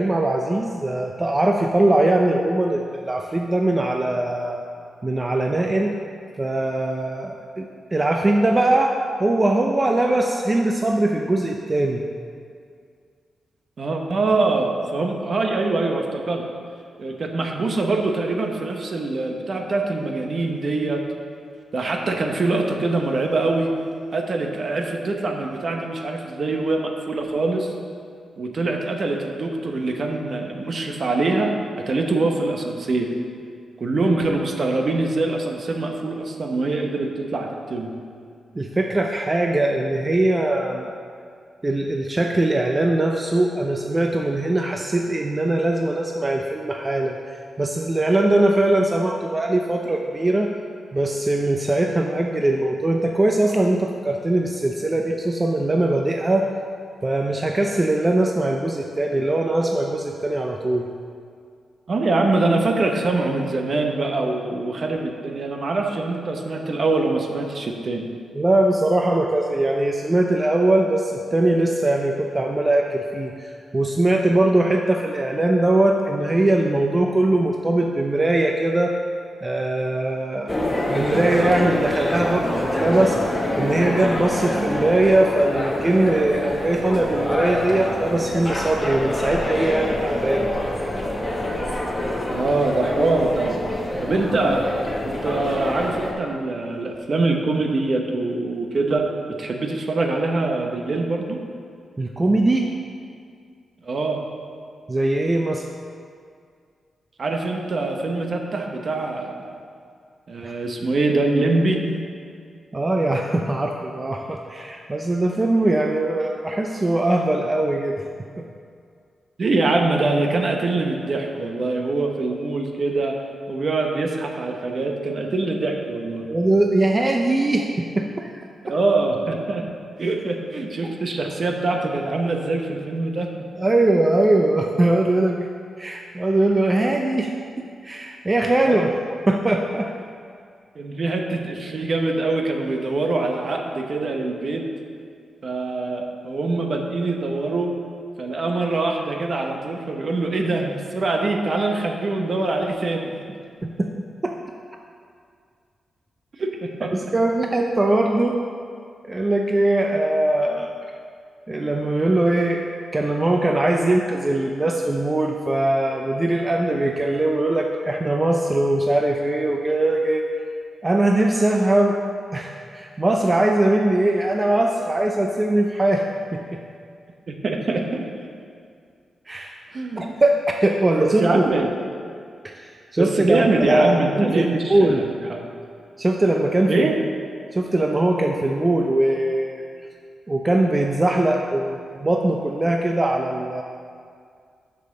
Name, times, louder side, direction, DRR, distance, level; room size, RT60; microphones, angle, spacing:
voice 1, 0.0-4.6 5.0-5.9 6.4-7.7 7.9-12.0 38.6-40.9 41.6-47.2 47.6-50.5 50.9-56.5 57.0-60.9 68.3-78.9 79.4-80.5 80.9-83.2 83.6-90.5 102.0-102.7 104.9-105.7 110.4-110.5 112.7-118.0 118.4-118.5 126.2-128.3 128.7-128.8 133.6-135.5 135.8-137.3 137.6-138.9 139.3-139.9 153.6-153.9 154.2-154.3 156.9-158.4 159.0-160.7 161.5-170.2 170.8-171.9 172.3-176.0 176.3-176.6 179.3-179.5 180.0-181.4 182.4-185.0 186.0-186.9 187.5-189.6 190.3-193.6, right 1 dB, 25° right, 2 dB, 0.5 m, -21 dB
voice 2, 13.8-16.4 17.0-21.0 21.7-23.7 24.1-27.7 28.4-33.1 33.8-37.9 61.9-68.1 92.3-93.6 94.0-94.6 95.0-101.4 103.8-104.2 107.2-109.5 110.3-111.8 119.4-123.2 123.5-126.3 128.6-129.6 130.0-133.3 138.6-138.8 140.7-144.6 145.4-147.7 148.2-153.2 156.4-157.1 177.3-178.1 179.7-180.1 181.0-181.7 183.0-185.5 186.7-186.9, right 3 dB, 50° right, 2 dB, 1.0 m, -24 dB
sound 1, 80.5-96.1, left 1 dB, 10° left, 1.2 m, -26 dB
6.6 x 5.5 x 6.5 m, 2.2 s
cardioid pair, 85°, 0 cm